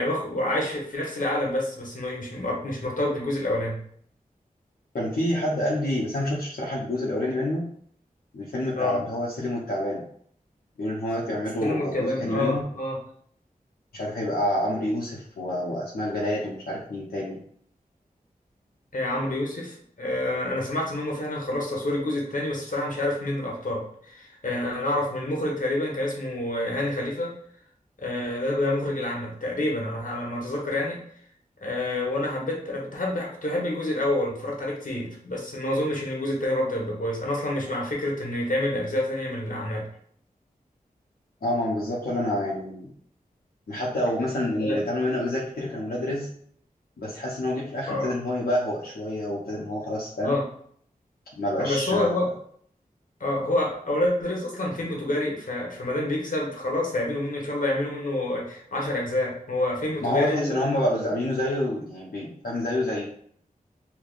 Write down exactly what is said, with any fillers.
واخ- وعايش في في نفس العالم، بس بس ما- مش مش مرتبط بالجزء الاولاني. كان في حد قال لي، بس انا ما شفتش بصراحه الجزء الاولاني منه، الفيلم بتاع اللي اه، هو سلم والتعبان، بيقول ان هو سلم تعملوا جزء والتعبان، تاني منه. اه اه. مش عارف هيبقى عمرو يوسف و... واسماء جلال ومش عارف مين تاني. آه، عمرو يوسف. آه انا سمعت ان هم فعلا خلاص تصوير الجزء الثاني، بس بصراحه مش عارف مين الابطال. آه انا اعرف من المخرج تقريبا كان اسمه هاني خليفه. آه ده ده مخرج العمل تقريبا، انا على ما اتذكر يعني. آه وانا حبيت انا كنت حابب كنت بحب الجزء الاول، اتفرجت عليه كتير، بس ما اظنش ان الجزء الثاني برضه هيبقى كويس. انا اصلا مش مع فكره انه يتعمل اجزاء ثانيه من الاعمال. اه، ما بالظبط، ولا انا يعني، حتى او مثلا اللي اتعمل منه اجزاء كتير كان ولاد رزق، بس حاسس ان هو جه في الاخر ابتدى ان اه هو يبهوأ شويه، وابتدى ان هو خلاص فاهم، اه. ما بس بقاش. هو هو اه هو اولاد رزق اصلا فيلم تجاري، ف- فما دام بيكسب خلاص هيعملوا منه ان شاء الله، يعملوا منه عشر اجزاء. هو فيلم ما هو تجاري تحس ان هم و... بقوا عاملينه زيه، يعني بي- فاهم، زيه زي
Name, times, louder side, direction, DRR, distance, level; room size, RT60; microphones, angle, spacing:
voice 1, 0.0-3.8 8.8-9.0 11.6-13.0 18.9-27.3 28.0-31.0 31.6-39.8 44.6-44.8 47.9-48.1 50.2-50.4 51.6-52.3 53.2-60.7, left 1 dB, 60° left, -2 dB, 1.1 m, -28 dB
voice 2, 4.9-7.6 8.3-10.1 10.8-12.7 13.9-17.4 41.4-42.9 43.7-46.3 47.0-50.4 51.4-52.2 60.0-63.0, left 1 dB, 80° left, -6 dB, 0.7 m, -28 dB
3.4 x 2.8 x 2.4 m, 0.62 s
wide cardioid pair, 60°, 15 cm